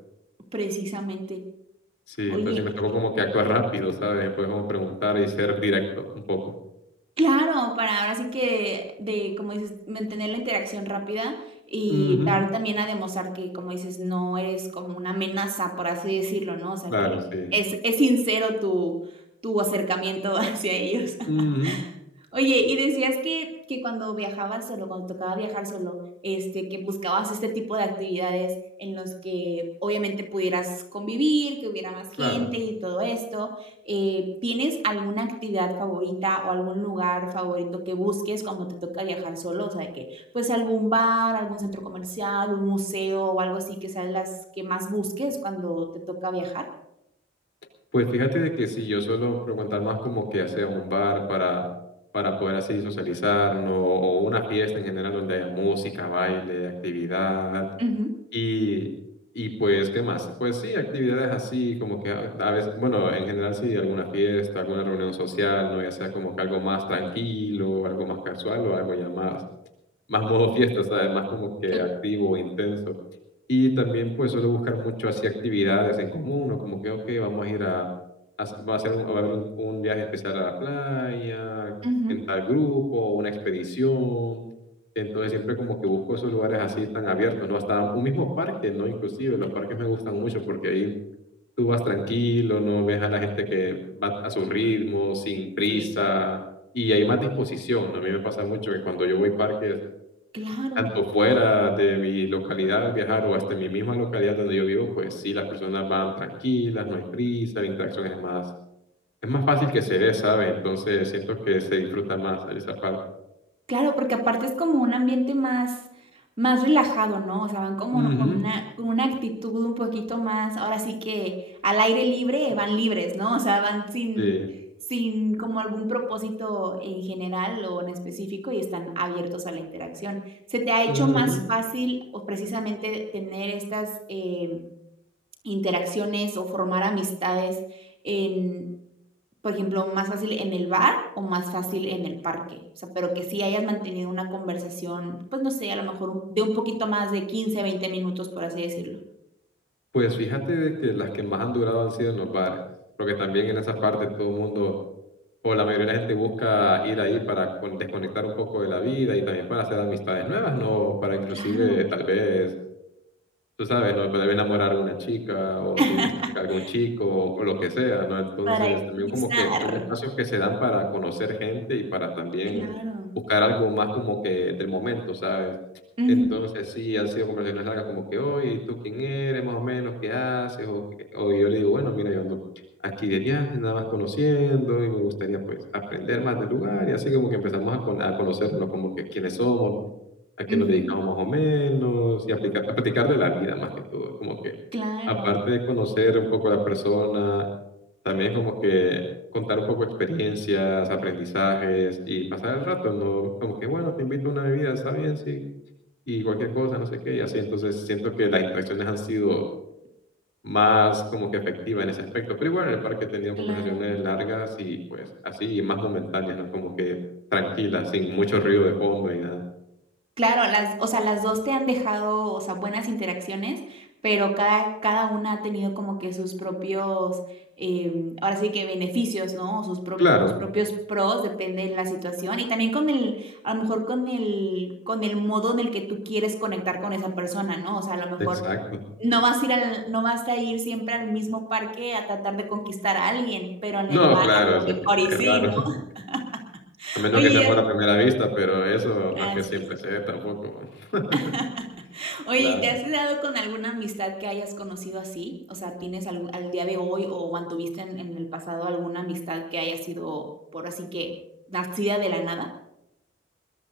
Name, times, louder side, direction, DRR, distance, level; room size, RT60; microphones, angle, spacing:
voice 1, 0.5-1.4 2.3-2.6 7.2-11.3 11.7-17.2 17.5-18.9 19.4-21.9 22.3-25.9 26.2-28.5 28.8-38.7 39.0-44.3 44.6-45.9 46.2-46.6 57.8-58.1 81.8-82.2 95.7-95.9 100.3-100.9 113.7-115.8 116.4-121.3 121.6-124.3 124.9-130.2 130.5-134.6 135.4-138.6 139.4-142.6 142.9-149.0 161.3-161.8 165.8-166.7 168.5-169.8 172.5-173.1 176.0-176.3 190.5-190.9 194.7-195.3 213.4-213.9 220.2-227.2 227.6-230.0 230.5-238.4 239.0-245.8 246.1-246.2 246.8-247.5 249.2-249.4 251.1-251.7 251.9-260.2 260.5-261.1 261.5-262.5, right 1 dB, 35° right, 3 dB, 2.8 m, -26 dB
voice 2, 2.2-6.5 11.9-12.4 16.9-17.5 21.3-21.8 32.2-32.5 47.9-51.7 52.1-57.6 58.3-58.9 59.3-69.4 70.1-72.8 73.5-77.9 78.4-81.7 82.1-84.4 85.0-90.9 91.6-96.4 96.7-99.8 100.8-108.4 109.2-113.0 117.9-118.4 124.2-124.5 130.9-131.4 149.9-152.6 153.0-154.7 155.4-162.5 163.6-166.0 166.3-172.7 173.3-175.5 176.1-180.8 181.1-182.4 182.8-185.6 185.9-189.8 190.4-194.5 195.1-197.5 198.0-199.0 199.3-205.4 206.1-209.5 210.4-217.0 217.3-219.4 230.0-230.4 238.2-238.6 243.9-244.8 245.1-245.6 246.9-251.0 252.4-252.6, left 1 dB, 85° left, 3 dB, 3.7 m, -25 dB
22.5 x 21.5 x 2.7 m, 0.82 s
head